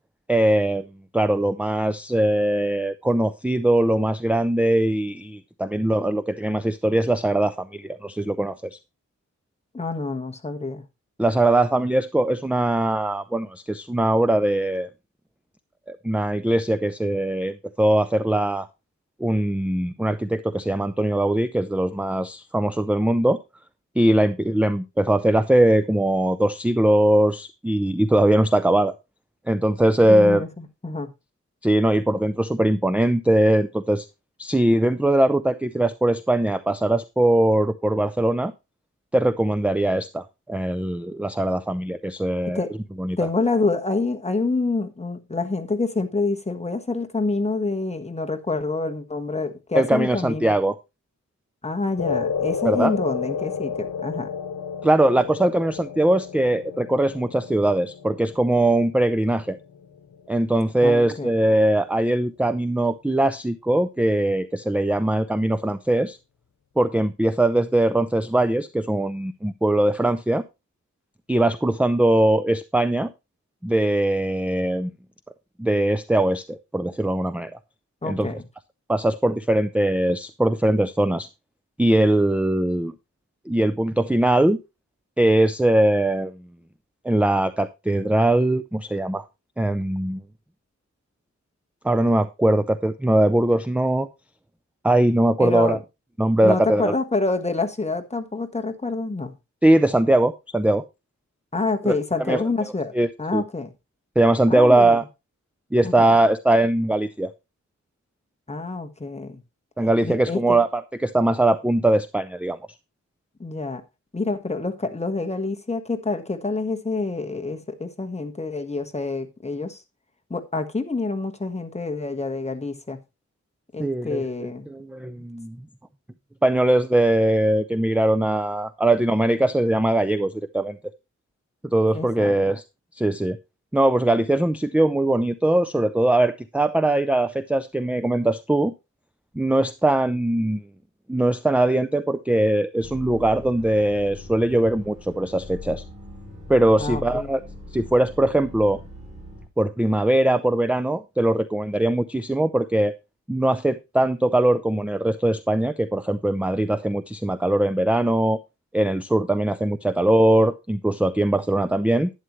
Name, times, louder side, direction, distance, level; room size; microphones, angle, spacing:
voice 1, 0.3-0.9 1.1-8.8 11.2-14.9 15.9-18.7 19.2-23.4 24.0-28.9 29.5-30.4 31.6-34.1 34.4-38.5 39.1-42.6 43.0-43.2 49.8-50.7 52.6-52.9 54.8-59.6 60.3-66.2 66.8-70.4 71.3-73.1 73.6-74.9 75.6-77.6 78.0-78.4 78.9-81.3 81.8-82.9 83.5-84.6 85.2-86.3 87.0-89.2 89.6-90.2 91.8-94.1 94.8-95.8 96.2-96.9 99.6-100.8 101.8-101.9 102.3-102.4 102.9-103.4 104.2-105.0 105.7-107.3 109.8-112.6 123.8-125.6 126.4-130.8 131.7-132.6 132.9-133.4 133.7-138.7 139.4-140.7 141.1-145.8 146.5-147.4 147.7-148.8 149.6-152.9 153.3-158.4 158.7-162.1, right 1 dB, 5° right, 0.5 m, -21 dB
voice 2, 9.7-10.8 30.1-31.1 42.5-42.7 43.2-50.6 51.6-54.3 60.8-61.3 78.0-78.4 95.4-95.8 96.4-99.3 101.5-102.9 103.2-103.7 104.5-105.0 105.8-106.1 108.5-109.4 110.0-110.6 113.4-113.8 114.1-119.8 120.3-123.0 123.7-124.7 131.9-132.3 146.8-147.3, left 3 dB, 20° left, 1.3 m, -27 dB
sound 1, 52.0-60.5, left 6 dB, 90° left, 0.9 m, -31 dB
sound 2, 142.8-149.5, left 2 dB, 25° right, 5.8 m, -41 dB
11.5 x 9.6 x 3.1 m
wide cardioid pair, 120°, 29 cm